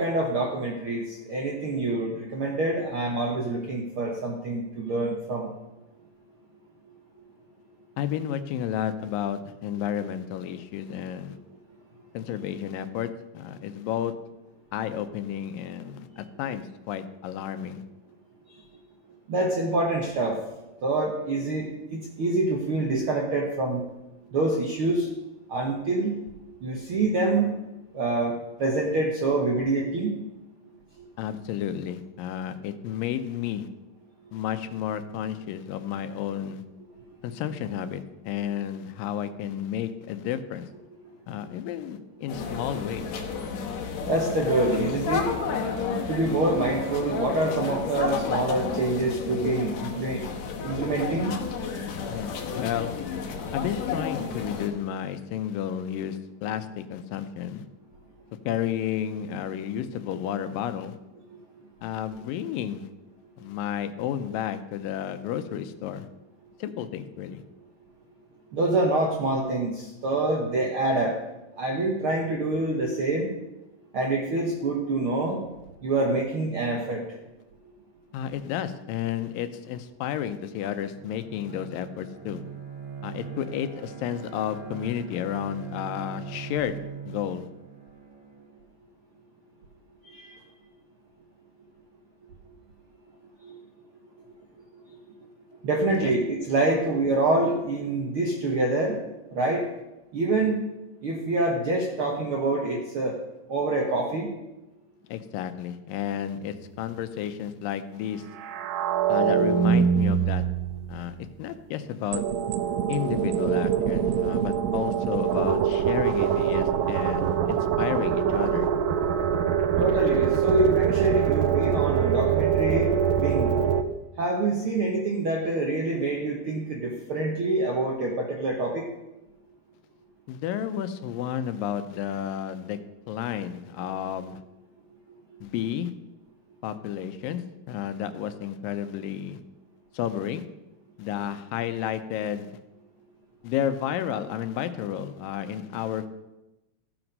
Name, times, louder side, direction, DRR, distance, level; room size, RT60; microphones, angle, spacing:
voice 1, 0.0-5.5 19.3-20.4 20.8-23.8 24.3-25.1 25.5-26.2 26.6-27.5 27.9-30.2 31.0-31.1 44.1-45.3 46.1-50.4 50.6-51.3 53.4-53.5 61.3-61.4 68.5-71.2 71.6-73.3 73.9-75.4 75.8-77.1 90.1-90.4 93.4-93.6 94.9-95.0 95.6-99.0 99.3-99.6 100.1-100.6 101.0-103.2 103.5-104.3 108.9-109.0 119.8-122.9 123.1-123.6 124.2-128.8 135.3-135.4, right 2 dB, 70° right, -1 dB, 1.3 m, -26 dB
voice 2, 8.0-11.4 12.1-14.1 14.7-17.8 31.2-33.7 34.3-36.6 37.2-40.7 41.3-43.1 52.1-52.9 53.5-57.7 58.5-61.0 61.8-62.9 63.4-66.1 66.6-67.4 78.1-82.4 83.0-86.8 87.1-87.5 95.9-96.1 105.1-108.3 109.1-110.4 110.9-112.2 112.9-118.7 130.3-132.8 133.1-134.4 135.4-135.9 136.6-137.4 137.7-139.4 139.9-140.4 141.0-142.6 143.4-146.1, left 10 dB, 85° left, 10 dB, 2.3 m, -31 dB
sound 1, 42.3-54.7, left 5 dB, 65° left, 2.0 m, -31 dB
Bowed string instrument, 80.9-88.7, right 7 dB, 50° right, 1.6 m, -41 dB
sound 2, 108.4-111.1 112.1-123.8, right 8 dB, 85° right, 2.3 m, -24 dB
15.0 x 6.0 x 5.3 m, 0.98 s
omnidirectional pair, 4.0 m